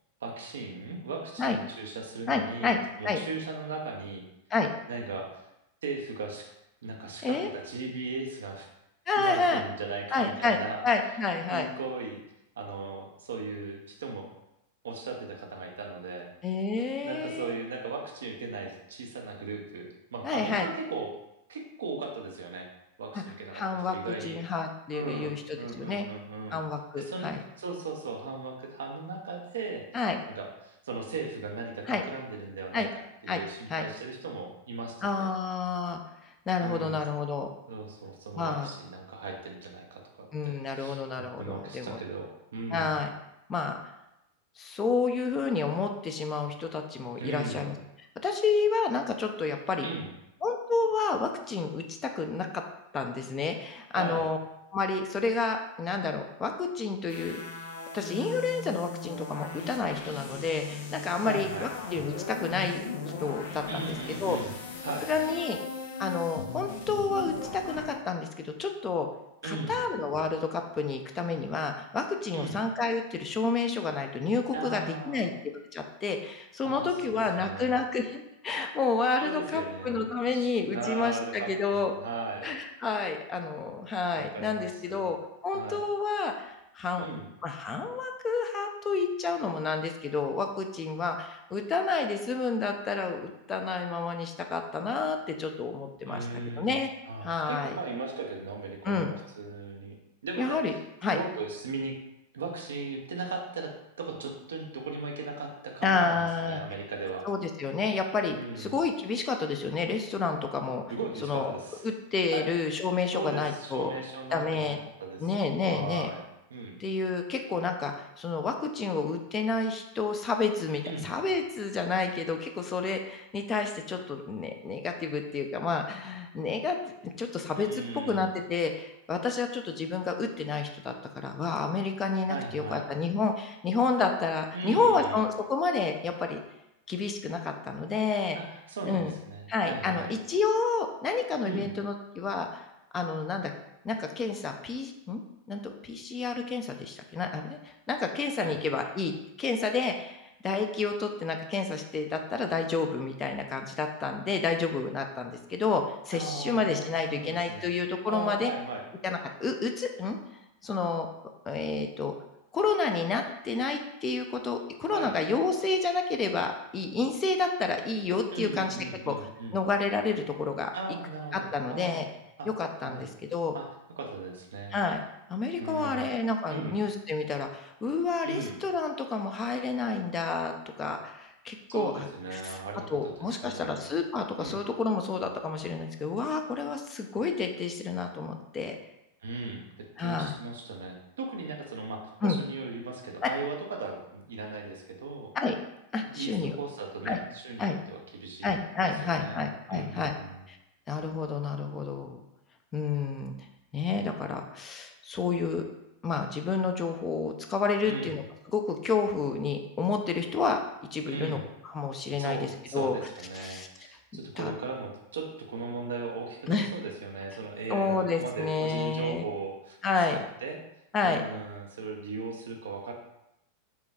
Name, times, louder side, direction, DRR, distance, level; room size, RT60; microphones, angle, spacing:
voice 1, 0.2-4.2 4.9-5.3 5.8-6.5 6.8-8.7 9.2-10.8 11.5-12.2 12.6-14.3 14.8-16.3 17.0-21.1 21.5-22.7 23.0-24.4 24.9-26.6 27.0-27.3 27.6-30.0 30.3-35.3 36.6-37.0 37.7-42.9 47.2-47.7 49.8-50.1 53.9-54.3 61.2-61.7 63.7-64.5 64.8-65.2 69.4-69.8 72.3-72.5 74.5-75.3 76.6-77.8 79.2-80.0 80.3-82.5 84.1-85.1 85.5-85.8 87.0-87.3 96.1-96.7 97.1-100.0 100.2-100.8 101.1-102.0 102.3-103.7 104.0-107.3 108.3-108.7 110.9-111.9 112.3-112.4 113.1-115.3 115.7-116.2 116.5-116.8 120.8-121.1 127.5-128.3 132.3-132.8 134.5-135.2 138.3-140.1 141.4-141.7 148.4-148.6 156.1-157.7 158.1-158.8 164.9-165.1 168.3-169.6 170.7-172.1 172.4-172.5 172.8-173.1 173.5-173.7 174.0-174.8 175.6-176.1 176.5-176.8 178.2-178.6 181.7-182.9 183.2-183.9 184.4-184.6 189.2-195.3 196.0-198.5 198.9-199.4 199.7-200.4 207.8-208.2 211.1-211.4 212.2-219.8 220.1-220.6 221.0-222.9, right 3 dB, 80° right, 2 dB, 0.7 m, -37 dB
voice 2, 2.3-2.8 3.0-3.2 4.5-4.7 7.2-7.5 9.1-9.6 10.1-11.7 16.4-17.6 20.2-20.7 23.1-23.2 23.5-26.1 26.5-27.4 29.9-30.2 31.9-32.0 32.7-32.9 33.3-33.4 33.7-33.8 35.0-36.0 36.5-37.5 38.4-38.7 40.3-42.0 42.7-43.1 43.5-43.8 44.6-47.7 48.2-49.9 50.4-52.6 52.9-54.4 54.7-57.4 57.9-62.8 63.2-63.9 64.2-64.4 65.1-65.6 66.0-69.1 69.4-75.3 75.7-81.9 82.4-85.2 85.4-87.1 87.4-96.3 96.6-96.9 97.2-97.8 98.8-99.1 100.4-100.7 101.0-101.2 105.8-106.6 107.2-110.8 111.2-111.6 111.8-113.9 114.3-114.8 115.2-116.1 116.8-130.9 131.2-136.4 136.9-138.4 138.9-139.1 139.5-142.6 142.9-143.5 143.8-145.2 145.5-149.1 149.4-158.5 159.0-160.2 160.6-161.1 161.5-162.1 162.5-168.8 169.1-170.7 171.3-172.0 172.5-173.6 174.7-175.0 175.3-182.6 182.9-188.8 190.0-190.3 192.2-192.4 195.3-195.6 195.9-196.6 197.0-197.2 197.6-197.8 198.4-200.1 200.5-200.6 200.9-202.2 202.7-203.4 203.7-205.6 206.0-208.2 208.5-210.6 210.9-211.4 211.6-213.0 213.3-213.7 214.4-214.5 216.5-216.7 217.7-219.2 219.8-220.2 220.9-221.2, left 4 dB, 25° left, 5 dB, 0.5 m, -30 dB
sound 1, 57.1-68.0, left 5 dB, 70° left, 0.5 m, -38 dB
4.4 x 2.3 x 3.5 m, 0.85 s
hypercardioid pair, 105°, 0 cm